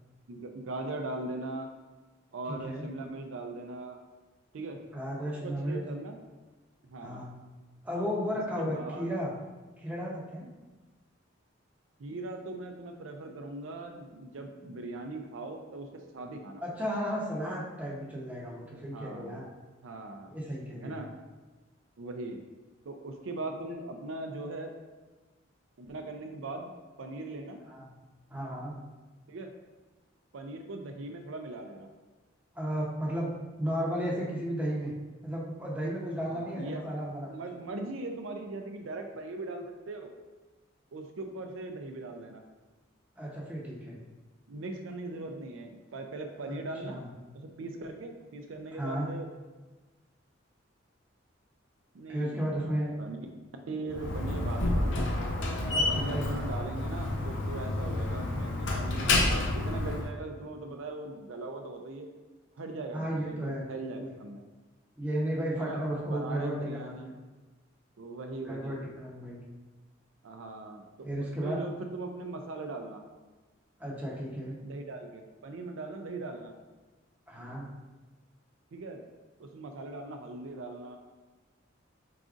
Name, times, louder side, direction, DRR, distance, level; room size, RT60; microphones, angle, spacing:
voice 1, 0.3-1.7 2.3-4.0 4.5-4.8 5.3-6.2 6.9-7.2 8.6-9.1 12.0-16.6 18.9-19.4 19.8-20.4 20.8-21.1 22.0-22.4 22.9-24.7 25.8-26.7 27.0-27.6 29.3-29.5 30.3-31.9 36.3-40.1 40.9-42.4 44.5-47.0 47.3-49.3 51.9-53.2 53.7-55.1 55.6-59.2 59.5-62.1 62.6-64.5 65.5-67.1 68.0-68.8 70.2-70.8 71.2-73.0 74.6-76.5 78.7-79.0 79.4-81.0, right 2 dB, 80° right, 4 dB, 0.5 m, -40 dB
voice 2, 2.5-2.9 4.9-5.8 7.0-7.3 7.8-9.3 9.8-10.5 16.6-19.5 20.3-21.0 27.6-27.9 28.3-28.8 32.5-33.3 33.6-34.9 35.2-37.3 43.2-44.0 46.5-46.6 46.8-47.1 48.8-49.1 52.1-53.0 55.7-56.2 62.9-63.6 63.9-64.1 65.0-67.1 68.5-69.4 71.0-71.6 73.8-74.6 77.3-77.7, equal, 10° right, -4 dB, 0.8 m, -34 dB
Slam, 53.9-60.1, left 2 dB, 65° left, 0.6 m, -29 dB
4.9 x 3.7 x 2.4 m, 1.2 s
head